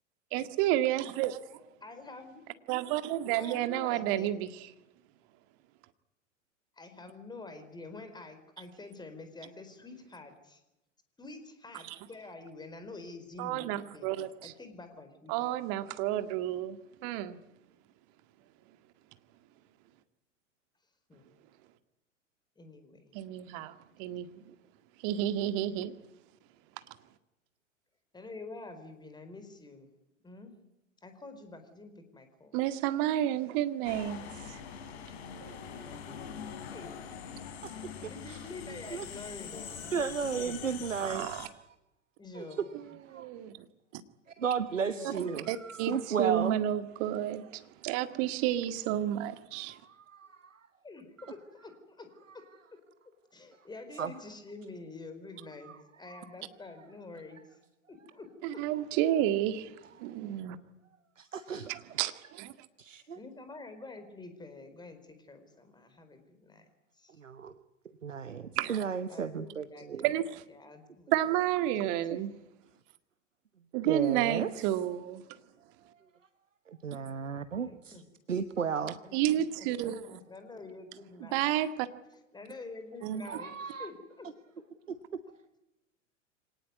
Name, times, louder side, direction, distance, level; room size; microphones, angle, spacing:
voice 1, 0.3-1.4 2.7-4.5 11.8-12.0 13.4-14.5 15.3-16.8 17.0-17.4 23.1-24.5 25.0-25.9 32.5-34.2 34.5-34.6 35.3-35.8 41.0-41.5 43.1-43.7 43.9-44.0 45.5-49.8 58.4-60.6 61.7-62.5 68.6-68.8 70.0-70.4 71.1-72.3 73.7-75.2 79.1-80.2 81.2-81.9 83.0-83.2, right 12 dB, 45° right, 1.9 m, -31 dB
voice 2, 1.8-2.5 3.3-4.4 6.8-10.6 11.2-14.1 14.4-15.6 21.1-21.3 22.6-23.1 28.1-29.9 30.2-30.5 31.0-32.6 36.7-37.0 38.1-40.0 40.3-40.7 42.2-43.0 44.7-45.5 50.8-52.5 52.7-52.8 53.3-57.4 57.9-58.7 63.1-66.7 66.9-67.2 68.4-68.7 69.1-70.1 70.5-71.4 71.8-72.3 77.5-78.1 78.6-81.5 82.3-84.3, left 3 dB, 10° left, 4.4 m, -47 dB
sound 1, 33.8-41.5, left 7 dB, 60° left, 3.5 m, -43 dB
voice 3, 39.9-41.5 42.3-42.4 43.1-43.3 44.4-46.6 49.7-50.6 54.0-54.1 55.6-55.8 61.2-61.7 62.8-63.2 67.2-67.6 68.0-70.0 73.8-74.5 76.7-78.0 78.3-79.0 83.3-83.9 84.9-85.0, right 6 dB, 80° right, 1.2 m, -34 dB
25.0 x 19.0 x 9.5 m
figure-of-eight pair, 95°, 38 cm